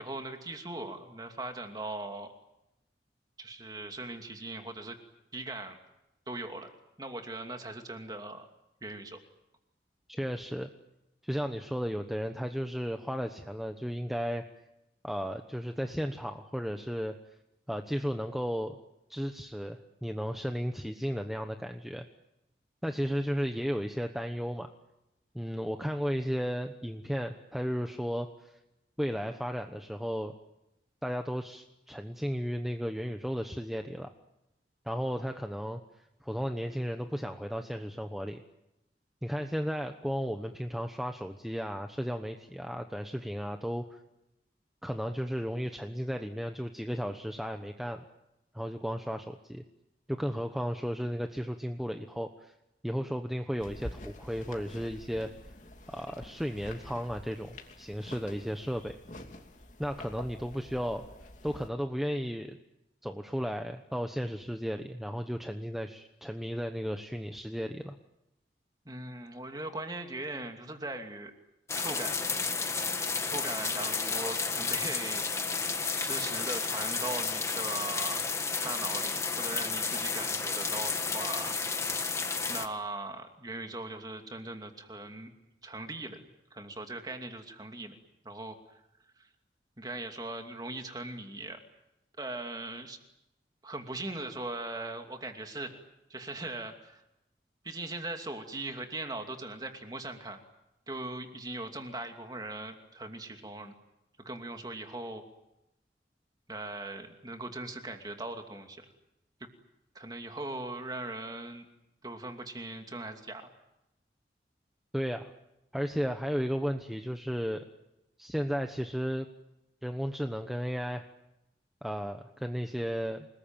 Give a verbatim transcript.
以后那个技术能发展到就是身临其境或者是体感都有了，那我觉得那才是真的元宇宙。确实，就像你说的，有的人他就是花了钱了，就应该，呃，就是在现场或者是，呃，技术能够支持你能身临其境的那样的感觉。那其实就是也有一些担忧嘛。嗯，我看过一些影片，它就是说未来发展的时候，大家都是沉浸于那个元宇宙的世界里了，然后他可能普通的年轻人都不想回到现实生活里。你看现在光我们平常刷手机啊、社交媒体啊、短视频啊，都可能就是容易沉浸在里面，就几个小时啥也没干，然后就光刷手机。就更何况说是那个技术进步了以后，以后说不定会有一些头盔或者是一些啊、呃睡眠舱啊这种形式的一些设备，那可能你都不需要，都可能都不愿意走出来到现实世界里，然后就沉浸在虚沉迷在那个虚拟世界里了。嗯，我觉得关键节点就是在于触感，触感假如能被实时的传到你的大脑里，或者让你自己感受得到的话，那元宇宙就是真正的成成立了，可能说这个概念就是成立了。然后你刚才也说容易沉迷，呃，很不幸的说，我感觉是就是。毕竟现在手机和电脑都只能在屏幕上看，就已经有这么大一部分人沉迷其中了，就更不用说以后，呃，能够真实感觉到的东西了，就可能以后让人都分不清真还是假。对呀，而且还有一个问题就是，现在其实人工智能跟 A I，呃，跟那些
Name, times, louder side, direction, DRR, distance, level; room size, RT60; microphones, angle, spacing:
voice 1, 0.0-2.3 3.4-5.0 5.3-5.8 6.3-6.7 7.0-8.5 8.8-9.2 68.8-71.3 71.8-72.1 73.2-75.2 76.0-78.3 78.6-81.5 82.5-85.3 85.6-88.0 88.2-88.6 89.2-89.3 89.8-91.6 92.2-93.0 93.6-95.8 96.1-97.0 97.6-100.4 100.9-103.7 104.2-105.2 106.5-108.9 109.4-109.5 109.9-111.7 112.0-113.5, right 2 dB, 20° right, 5 dB, 2.7 m, -40 dB
voice 2, 10.1-10.7 11.2-14.4 15.0-17.1 17.7-18.7 19.1-22.1 22.8-24.7 25.3-28.6 29.0-30.3 31.0-34.1 34.8-38.4 39.2-44.0 44.8-48.0 48.5-49.6 50.1-52.5 52.8-55.3 55.9-59.0 59.8-61.0 61.4-62.6 63.0-68.0 114.9-115.3 115.7-117.6 118.2-119.3 119.8-121.0 121.8-123.3, equal, ahead, 5 dB, 1.0 m, -34 dB
sound 1, 53.6-61.7, left 1 dB, 45° left, 2.8 m, -47 dB
sound 2, 71.7-82.7, left 4 dB, 15° left, 1.5 m, -32 dB
28.5 x 20.0 x 9.1 m, 0.89 s
head